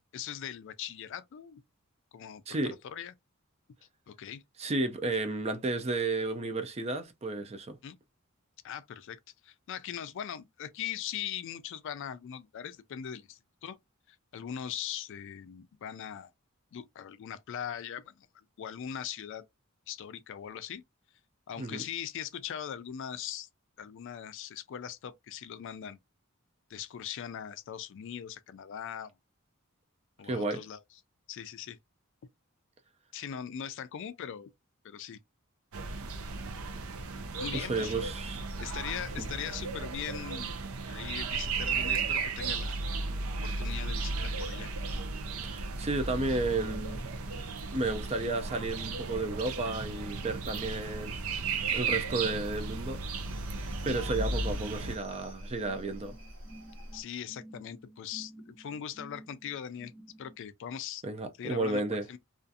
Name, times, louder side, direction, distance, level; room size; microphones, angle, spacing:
voice 1, 0.1-1.6 2.1-3.1 4.1-4.4 7.8-8.0 8.6-13.8 14.1-16.3 16.7-19.5 19.9-20.8 21.5-23.5 23.8-26.0 26.7-29.1 30.2-30.8 31.3-31.8 33.1-34.5 34.8-35.2 37.4-37.9 38.6-40.6 40.9-42.8 43.4-44.7 56.9-59.9 60.2-61.0 61.4-61.8 62.1-62.2, left 9 dB, 60° left, 0.3 m, -40 dB
voice 2, 4.6-7.8 21.6-21.8 30.2-30.6 37.5-38.4 39.2-39.3 45.4-47.1 47.4-51.2 51.7-53.0 53.6-56.2 61.0-62.1, right 2 dB, 30° right, 0.4 m, -32 dB
sound 1, 35.7-55.0, right 4 dB, 85° right, 0.5 m, -35 dB
sound 2, 50.3-57.0, equal, 65° right, 0.9 m, -47 dB
sound 3, 56.0-60.4, right 1 dB, 25° left, 0.8 m, -52 dB
2.4 x 2.4 x 2.6 m
head